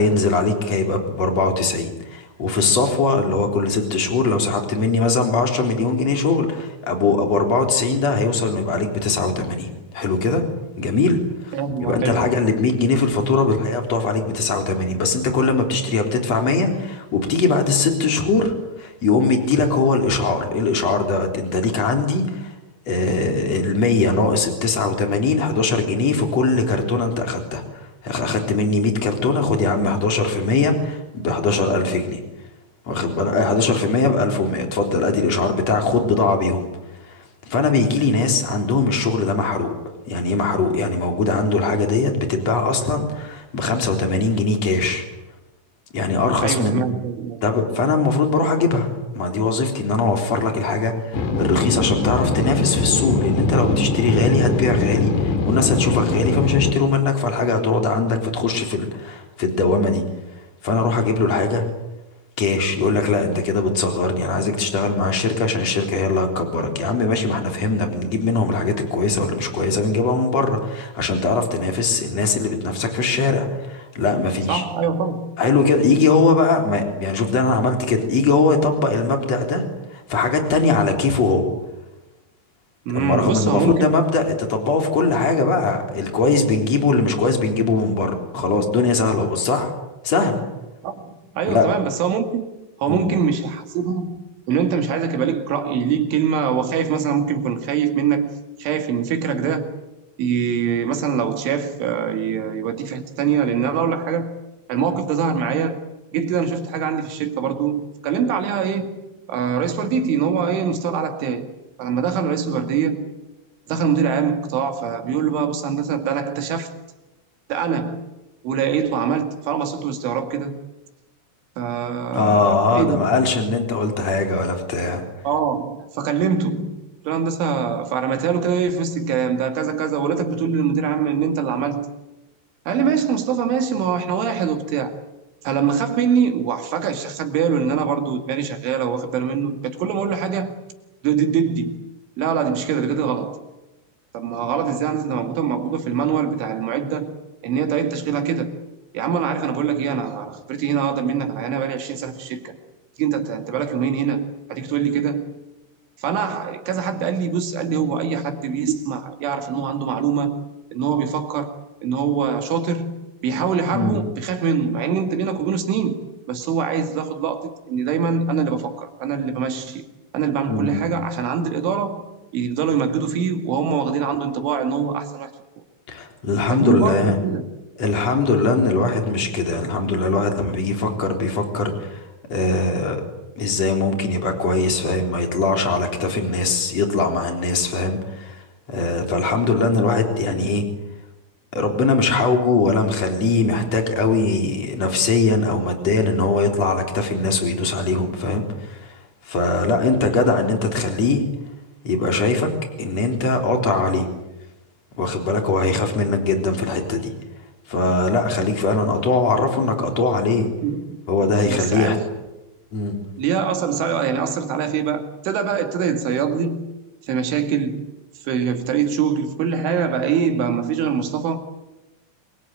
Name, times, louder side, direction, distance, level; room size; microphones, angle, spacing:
voice 1, 0.0-9.7 9.9-10.4 10.8-11.5 11.8-22.5 22.9-32.2 32.9-36.7 37.0-39.7 40.1-45.1 45.9-46.8 47.4-60.0 60.6-61.6 62.4-74.6 75.4-79.6 79.9-81.5 82.9-89.7 90.0-90.4 91.5-91.7 92.9-93.1 122.1-125.0 163.7-164.0 170.5-170.8 175.9-177.2 177.8-182.0 182.3-183.0 183.4-188.4 188.7-190.6 191.5-199.0 199.2-201.3 201.8-202.5 202.8-204.1 205.0-207.1 207.7-210.5 211.1-212.0 212.7-213.0, left 3 dB, 35° left, 4.4 m, -20 dB
voice 2, 11.5-12.3 46.4-47.4 74.5-75.3 82.9-84.0 90.8-92.5 92.8-98.3 98.6-99.7 100.2-104.3 104.7-105.8 106.1-109.0 109.3-111.5 111.8-113.1 113.7-116.7 117.5-118.0 118.4-120.5 121.6-123.1 125.2-131.9 132.7-135.0 135.4-140.6 141.0-141.8 142.2-143.4 144.1-147.1 147.4-148.6 148.9-152.6 153.0-155.3 156.0-160.4 160.7-166.0 166.3-169.8 170.1-175.3 176.5-177.5 210.6-212.1 213.2-216.7 217.1-217.9 218.2-221.4, right 7 dB, 80° right, 4.6 m, -23 dB
sound 1, 51.1-56.7, left 3 dB, 65° left, 4.1 m, -21 dB
28.0 x 22.5 x 9.1 m
omnidirectional pair, 5.5 m